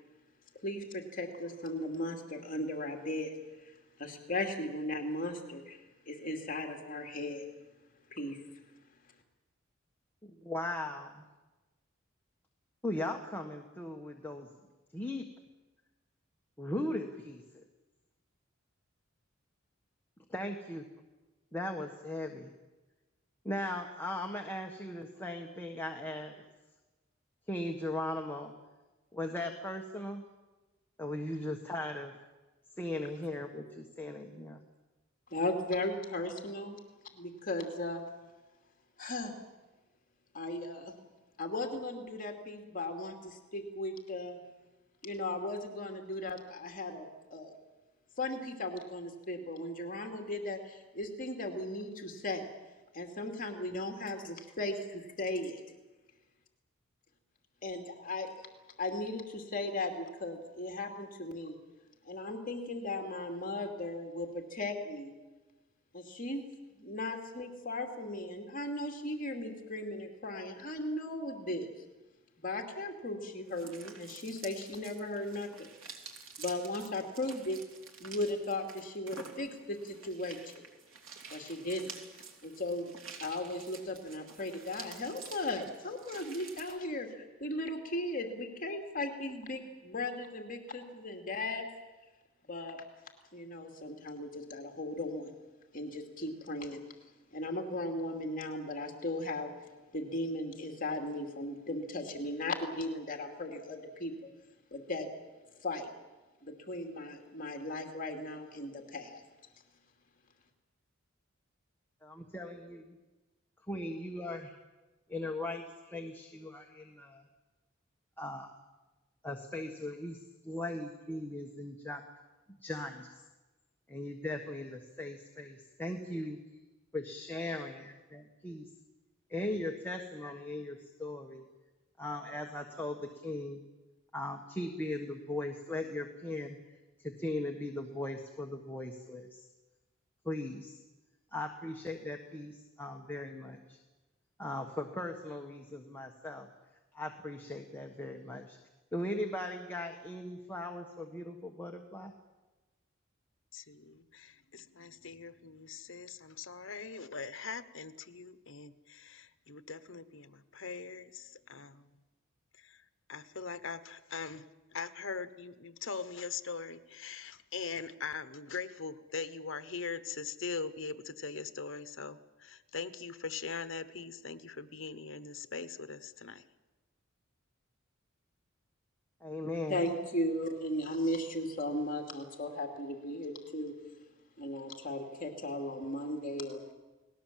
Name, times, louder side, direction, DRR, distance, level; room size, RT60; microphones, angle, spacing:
voice 1, 0.6-7.5 8.1-8.4 35.3-36.8 37.1-38.0 39.0-39.4 40.3-40.9 41.4-44.4 45.0-47.5 48.2-52.5 52.9-55.5 57.6-58.3 58.8-61.6 62.0-65.2 65.9-66.5 66.7-71.7 72.4-75.7 76.4-77.6 78.0-80.6 81.3-81.9 82.4-82.9 83.2-91.7 92.5-92.8 93.3-95.3 95.7-96.8 97.3-99.5 99.9-104.3 104.7-105.1 105.6-105.9 106.4-109.2 179.7-183.7 184.4-186.7, left 1 dB, 45° left, 3 dB, 2.6 m, -37 dB
voice 2, 10.2-11.2 12.8-14.5 14.9-15.2 16.6-17.6 20.3-20.9 21.5-22.5 23.4-26.4 27.5-28.5 29.1-30.2 31.0-32.1 32.8-34.6 112.0-113.0 113.7-114.5 115.1-117.2 118.2-118.5 119.2-122.0 122.6-123.2 123.9-126.4 126.9-128.7 129.3-131.5 132.0-133.6 134.1-136.6 137.0-139.5 140.2-140.8 141.3-143.8 144.4-146.5 146.9-148.6 148.9-152.1 179.2-179.8, left 1 dB, 10° left, 2 dB, 1.5 m, -38 dB
sound 1, 73.5-86.8, right 5 dB, 90° right, 3.2 m, -50 dB
voice 3, 153.5-161.9 162.6-162.8 163.1-164.5 164.7-176.4, left 5 dB, 70° left, 12 dB, 1.1 m, -41 dB
30.0 x 19.5 x 7.6 m, 1.2 s
head